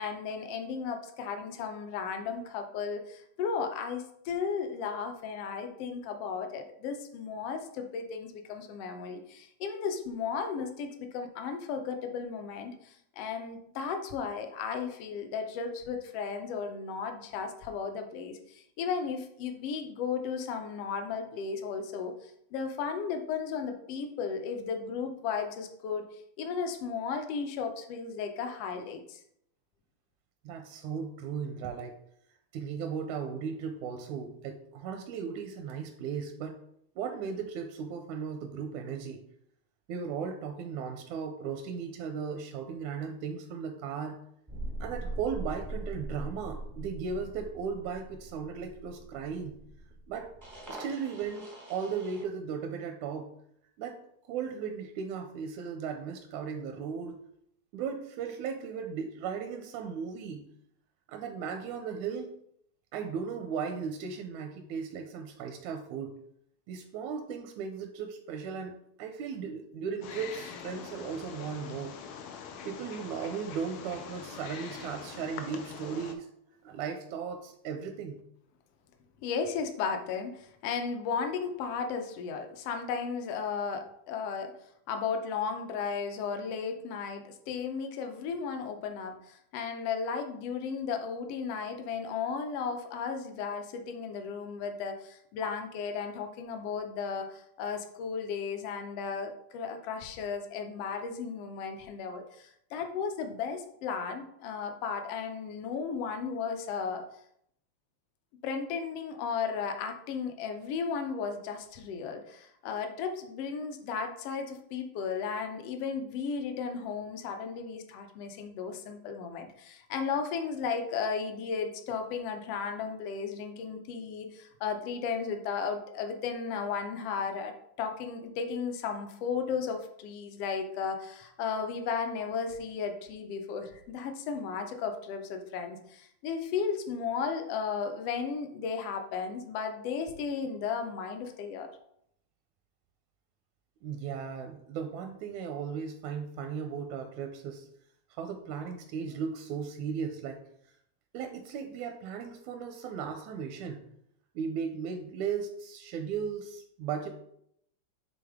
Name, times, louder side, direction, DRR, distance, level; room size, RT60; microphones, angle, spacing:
voice 1, 0.0-29.2 79.2-84.5 84.9-107.0 108.4-141.7, left 6 dB, 75° left, 6 dB, 1.4 m, -35 dB
voice 2, 30.5-32.0 32.5-36.6 37.0-39.2 39.9-44.2 44.8-49.6 50.1-50.3 50.7-53.3 53.8-54.0 54.3-57.2 57.7-60.4 61.1-62.3 62.9-66.2 66.7-72.0 72.7-76.3 76.6-78.2 143.8-147.7 148.2-150.4 151.1-153.8 154.4-157.1, right 6 dB, 85° right, 5 dB, 1.9 m, -36 dB
sound 1, 44.5-52.2, right 1 dB, 30° right, 0.3 m, -42 dB
Wild animals, 70.0-76.1, left 6 dB, 90° left, 1.3 m, -44 dB
8.5 x 3.5 x 3.5 m, 0.72 s
omnidirectional pair, 3.4 m